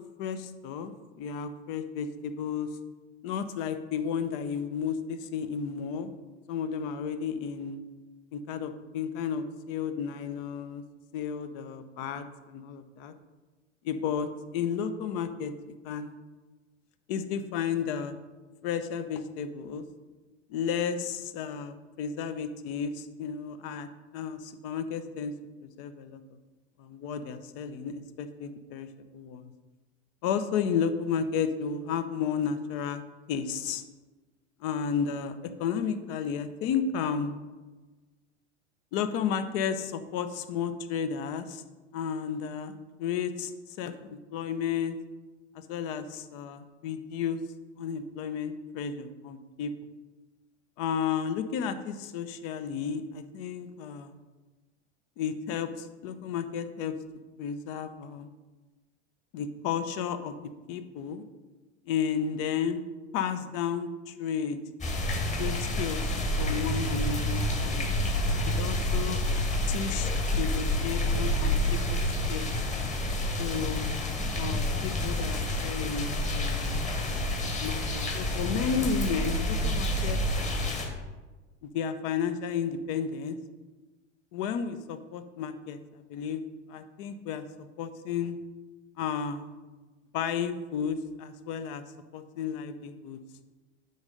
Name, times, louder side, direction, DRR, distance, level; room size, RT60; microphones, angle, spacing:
voice 1, 0.2-2.7 3.2-6.1 6.5-7.8 8.3-10.8 11.1-13.1 13.8-14.3 14.5-15.5 15.8-16.1 17.1-18.1 18.6-19.8 20.5-23.9 24.1-25.3 25.6-26.2 26.8-29.5 30.2-33.0 33.3-33.8 34.6-37.4 38.9-41.6 41.9-43.5 43.8-45.0 45.5-47.4 47.8-49.7 50.8-54.2 55.2-57.0 57.4-58.3 59.3-60.3 60.7-61.2 61.9-62.8 63.1-64.6 65.4-68.0 68.4-69.2 69.7-72.7 73.4-73.9 74.4-76.8 77.6-80.2 80.5-80.8 81.6-83.4 84.3-86.4 86.7-87.4 87.8-88.4 89.0-89.5 90.1-91.8 92.1-93.2, left 7 dB, 45° left, 10 dB, 0.9 m, -33 dB
sound 1, 64.8-80.9, left 1 dB, 20° left, 1.5 m, -29 dB
8.1 x 5.3 x 5.1 m, 1.2 s
figure-of-eight pair, 90°, 37 cm